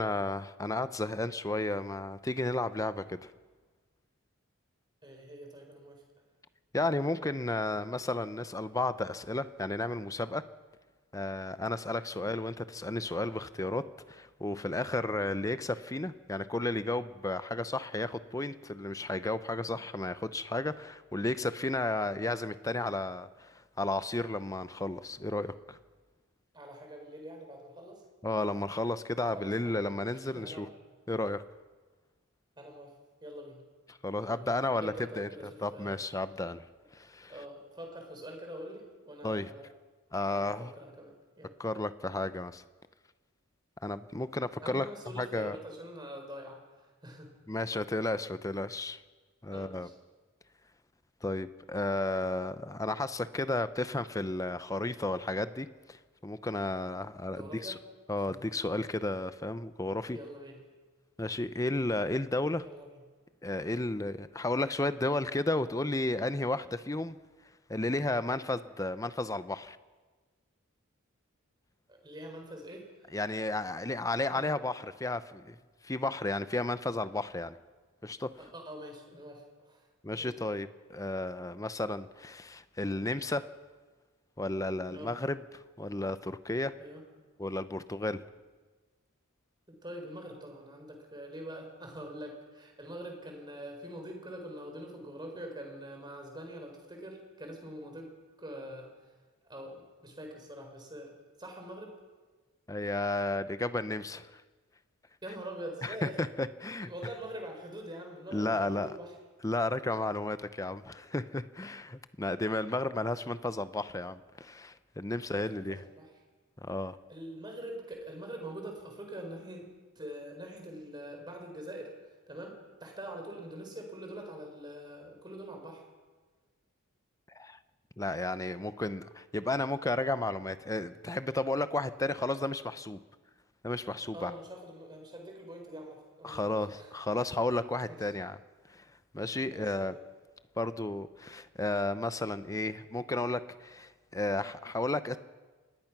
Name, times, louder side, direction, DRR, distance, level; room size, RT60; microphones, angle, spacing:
voice 1, 0.0-3.3 6.7-10.4 11.1-25.8 28.2-30.7 31.1-31.4 33.9-36.6 36.9-37.4 39.2-39.5 40.1-40.7 41.6-42.6 43.8-44.9 45.2-45.6 47.5-49.0 49.4-49.9 51.2-57.7 58.1-60.2 61.2-62.6 63.4-67.2 67.7-69.8 73.1-75.6 75.8-77.6 78.0-78.3 80.0-83.4 84.4-86.7 87.4-88.2 102.7-104.4 105.8-106.9 108.3-108.9 109.4-115.8 116.6-117.0 127.4-127.6 128.0-133.0 133.6-134.3 136.2-138.4 138.7-138.8 139.1-139.9 140.6-145.2, left 2 dB, 15° left, 14 dB, 0.6 m, -33 dB
voice 2, 5.0-6.0 12.1-12.3 26.5-28.0 29.3-30.7 32.6-32.9 33.2-33.6 34.2-34.5 34.8-36.0 37.3-39.7 40.3-41.5 44.6-46.6 47.0-47.3 49.5-49.9 57.3-57.8 58.3-58.4 60.1-60.6 62.6-63.0 65.5-65.7 71.9-72.9 74.3-74.5 78.4-79.9 80.2-80.3 84.9-85.1 86.8-87.0 89.7-98.1 98.4-98.9 99.5-101.1 101.4-101.9 105.2-106.2 106.8-109.1 115.2-116.1 117.1-119.7 120.0-121.9 122.3-125.8 134.1-136.9 137.8-138.0 139.5-140.0, right 1 dB, 20° right, 3 dB, 4.3 m, -44 dB
25.5 x 20.0 x 6.0 m, 1.4 s
head